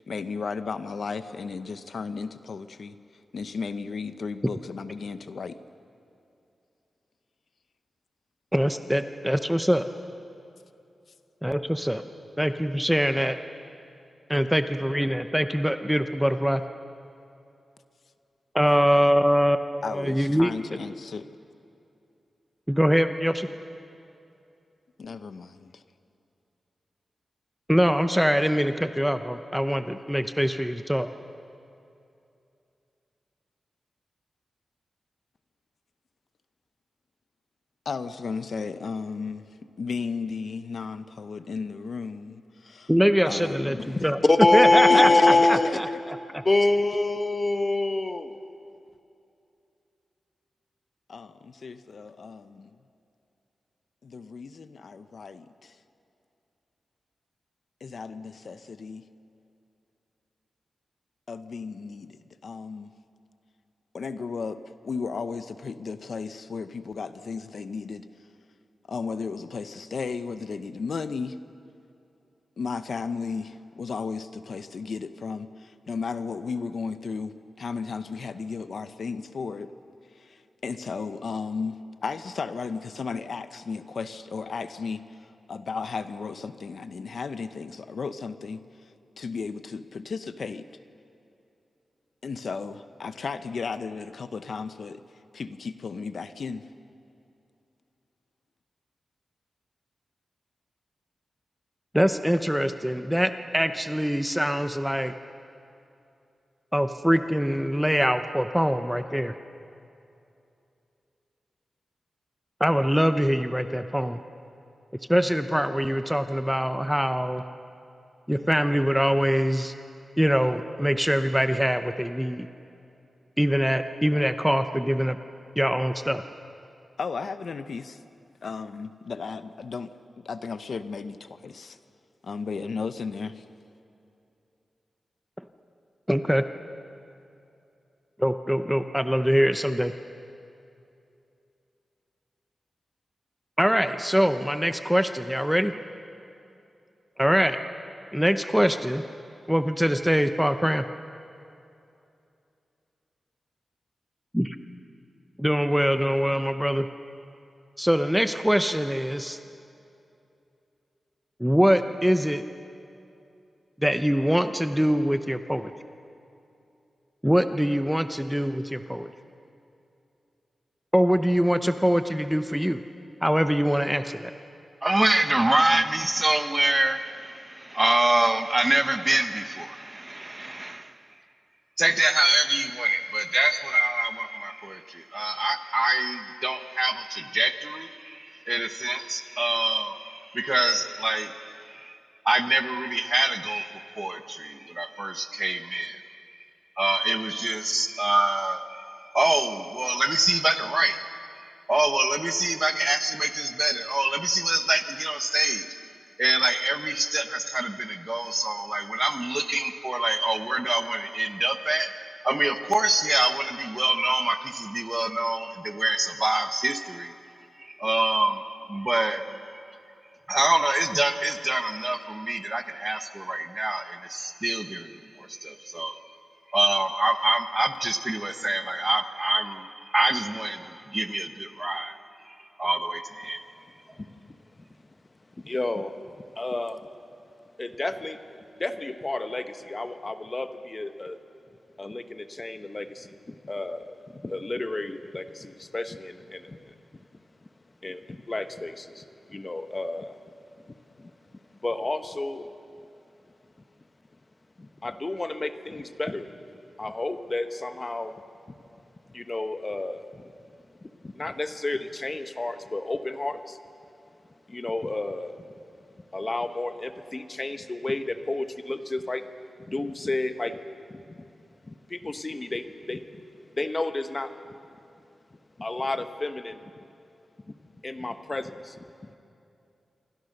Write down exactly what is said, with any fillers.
made me write about my life, and it just turned into poetry. And then she made me read three books, and I began to write. Well, that's that. That's what's up. That's what's up. Thank you for sharing that, and thank you for reading that. Thank you, but beautiful butterfly. Uh, I was you trying need to to answer. go ahead, Yoshi. Never mind. No, I'm sorry. I didn't mean to cut you off. I I wanted to make space for you to talk. I was going to say, um, being the non-poet in the room, Maybe I shouldn't have let you talk. Boo! Boo! um, seriously, though, um, the reason I write is out of necessity of being needed. Um, when I grew up, we were always the, pre- the place where people got the things that they needed, um, whether it was a place to stay, whether they needed money. My family was always the place to get it from, no matter what we were going through, how many times we had to give up our things for it. And so um, I actually started writing because somebody asked me a question or asked me about having wrote something. I didn't have anything, so I wrote something to be able to participate. And so I've tried to get out of it a couple of times, but people keep pulling me back in. That's interesting. That actually sounds like a freaking layout for a poem right there. I would love to hear you write that poem, especially the part where you were talking about how your family would always, you know, make sure everybody had what they need, even at even at cost of giving up your own stuff. Oh, I have it in a piece um, that I, I don't, I think I've shared maybe twice. Um, but yeah, no, it's in there. Okay. Dope, dope, dope. I'd love to hear it someday. All right, so my next question. Y'all ready? All right. Next question. Welcome to the stage, Paul Cram. Doing well, doing well, my brother. So the next question is, what is it that you want to do with your poetry? What do you want to do with your poetry? Or what do you want your poetry to do for you? However you want to answer that. I wanted to ride me somewhere um, I never been before. Take that however you want it, but that's what I, I want for my poetry. Uh, I, I don't have a trajectory in a sense uh, because, like, I never really had a goal for poetry when I first came in. Uh, it was just, uh, oh, well, let me see if I can write. Oh, well, let me see if I can actually make this better. Oh, let me see what it's like to get on stage. And, like, every step has kind of been a goal. So, like, when I'm looking for, like, oh, where do I want to end up at? I mean, of course, yeah, I want to be well known. My pieces be well known to where it survives history. Um, but I don't know. It's done. It's done enough for me that I can ask for right now, and it's still giving me more stuff. So, um, I'm, I'm, I'm just pretty much saying, like, I'm, I'm, I just wanted to give me a good ride all the way to the end. Yo, uh, it definitely, definitely a part of legacy. I, w- I would love to be a, a, a link in the chain to legacy, uh, a literary legacy, especially in in, in, in black spaces, you know. Uh, but also, I do want to make things better. I hope that somehow, you know, uh, not necessarily change hearts, but open hearts. You know, uh, allow more empathy, change the way that poetry looks. Just like Dude said, like, people see me, they they they know there's not a lot of feminine in my presence.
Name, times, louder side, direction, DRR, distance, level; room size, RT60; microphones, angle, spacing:
voice 1, 0.0-3.0 3.3-5.6 19.8-21.2 25.0-25.8 37.8-39.4 39.8-42.9 43.3-44.0 44.9-45.8 51.1-52.7 54.0-55.8 57.8-59.0 61.3-62.9 63.9-68.0 68.9-71.4 72.6-79.7 80.2-85.2 85.5-88.6 89.2-90.6 92.2-95.0 95.3-96.7 127.0-128.0 128.4-131.8 132.2-133.4, left 5 dB, 65° left, 12 dB, 0.8 m, -34 dB
voice 2, 8.5-9.9 11.4-12.0 12.4-13.4 14.3-16.6 18.5-20.5 22.7-23.5 27.7-31.1 42.9-44.2 44.5-46.4 101.9-105.1 106.7-109.3 112.6-114.2 115.1-117.4 118.3-119.7 120.2-122.5 123.4-125.2 125.6-126.2 136.1-136.4 138.2-139.9 143.6-145.7 147.2-147.6 148.1-149.0 149.5-150.8 154.3-154.6 155.4-156.9 157.8-159.4 161.4-162.4 163.8-165.7 167.2-169.1 170.9-172.8 173.2-174.3, equal, ahead, 9 dB, 0.7 m, -23 dB
voice 3, 43.9-45.7 46.4-48.3 234.0-234.1 235.4-235.9 236.4-236.8 237.6-238.2 238.6-241.2 241.8-246.7 247.8-250.1 251.0-251.1 251.6-252.5 254.6-256.3 256.8-258.1 259.1-260.2 261.0-263.6 264.5-265.4 266.1-269.2 269.6-270.6 271.7-273.0 273.6-274.3 275.6-276.6 277.8-278.7, left 2 dB, 30° left, 9 dB, 1.2 m, -28 dB
voice 4, 174.8-180.9 181.8-191.4 191.7-192.0 192.2-196.0 196.8-198.8 199.1-201.0 201.7-205.7 206.2-212.0 212.2-217.1 217.6-218.4 218.7-219.2 220.3-226.0 226.5-229.7 229.9-232.0 232.6-233.4, right 1 dB, 20° right, 9 dB, 1.1 m, -25 dB
27.0 x 24.0 x 6.6 m, 2.7 s
wide cardioid pair, 125°, 0 cm